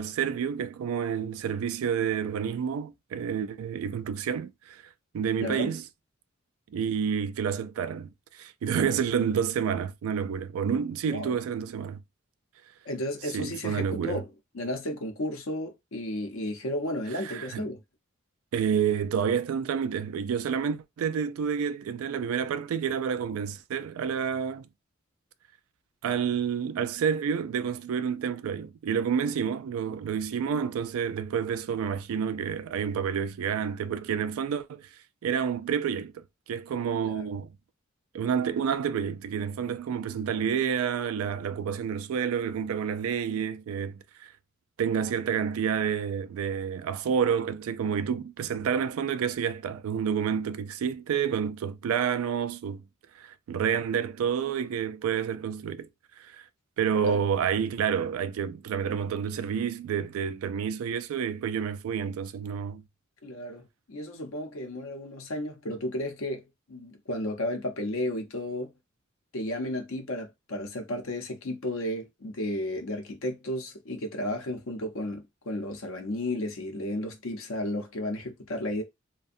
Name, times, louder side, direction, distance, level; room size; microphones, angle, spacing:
voice 1, 0.0-4.8 5.1-5.8 6.7-12.0 13.3-14.2 17.1-17.7 18.5-24.7 26.0-34.9 35.2-37.5 38.1-44.3 44.8-52.8 53.2-55.9 56.2-56.4 56.8-62.8, right 7 dB, 90° right, 0.3 m, -29 dB
voice 2, 5.4-5.7 11.1-11.4 12.9-14.3 14.5-17.8 37.0-37.2 57.1-57.3 63.2-68.7 69.3-78.8, left 1 dB, 75° left, 0.7 m, -33 dB
2.5 x 2.2 x 2.6 m
head